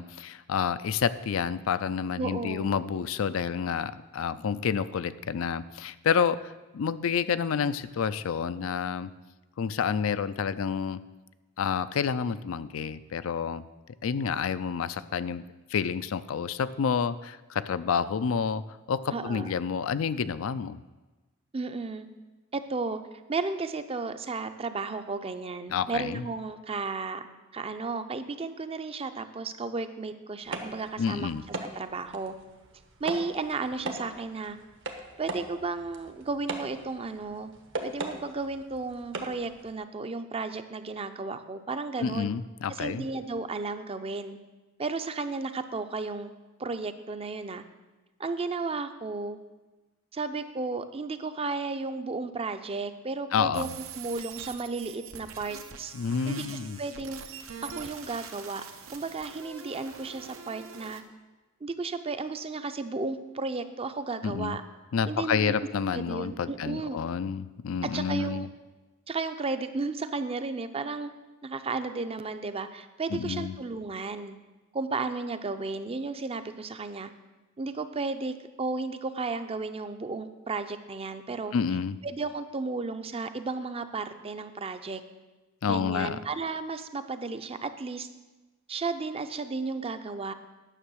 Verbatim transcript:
ah, isa't 'yan para naman hindi Oo. umabuso dahil nga, ah, kung kinukulit ka na. Pero magbigay ka naman ng sitwasyon na kung saan meron talagang, ah, kailangan mong tumanggi pero ayun nga, ayaw mong masaktan yung feelings nung kausap mo, katrabaho mo, o Oo. kapamilya mo. Ano yung ginawa mo? Mm. Eto, meron kasi 'to sa trabaho ko, ganyan. Meron Okey. akong ka ka-ano, kaibigan ko na rin siya tapos ka-workmate ko siya, kumbaga kasama ko siya sa Mm. trabaho. May inaano siya sa'kin na, "Puwede ko bang gawin mo itong ano, puwede mo ba gawin 'tong proyekto na 'to, yung project na ginagawa ko?" Parang gano'n. Mm, Kasi okey. hindi niya daw alam gawin. Pero sa kanya nakatoka yung proyekto na yun, ah. Ang ginawa ko, sabi ko, "Hindi ko kaya yung buong project, pero puwede Oo. akong tumulong sa maliliit na parts. Hindi kasi Hmm. puwedeng ako yung gagawa." Kumbaga hinindian ko siya sa part na hindi ko siya pwe ang gusto niya kasi buong proyekto ako gagawa. Mm. Hindi naman Napakahirap kasi naman puwede yun, nun 'pag mm. ganoon. At saka yung Mm. tsaka yung credit nun sa kanya rin, eh, parang nakakaano din naman, 'di ba? Puwede ko siyang Mm. tulungan kung paano niya gawin, yun yung sinabi ko sa kanya. Hindi ko puwede o hindi ko kayang gawin yung buong project na 'yan, pero Mm. puwede akong tumulong sa ibang mga parte ng project, Oo nga. ganyan. Para mas mapadali siya, at least siya din at siya din yung gagawa.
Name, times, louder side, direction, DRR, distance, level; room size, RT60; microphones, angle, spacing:
voice 1, 0.0-9.1 9.6-11.0 11.6-13.6 14.0-15.4 15.7-18.6 18.9-20.8 25.7-26.2 31.0-31.4 42.0-43.1 53.3-53.7 55.9-56.8 64.2-64.6 64.9-68.5 73.1-73.5 81.5-82.0 85.6-86.2, left 6 dB, 75° left, 13 dB, 0.4 m, -29 dB
voice 2, 2.2-2.7 19.1-19.5 21.5-22.1 22.5-23.0 23.3-27.3 27.5-32.3 33.0-34.6 35.2-37.5 37.8-42.3 42.7-44.4 44.8-46.3 46.6-47.6 48.2-49.4 50.1-53.7 53.9-55.9 56.3-56.4 56.8-57.2 57.8-58.6 58.9-61.0 61.6-64.6 65.1-65.6 65.9-67.0 67.8-68.5 69.1-71.1 71.4-74.4 74.7-77.1 77.6-81.5 82.0-85.0 85.7-88.1 88.7-90.3, right 3 dB, 30° right, 10 dB, 0.5 m, -33 dB
sound 1, 30.4-39.7, right 2 dB, 65° right, 1.2 m, -40 dB
Glitch Sounds, 53.5-61.0, right 6 dB, 85° right, 0.9 m, -44 dB
10.0 x 6.7 x 6.3 m, 1.2 s
head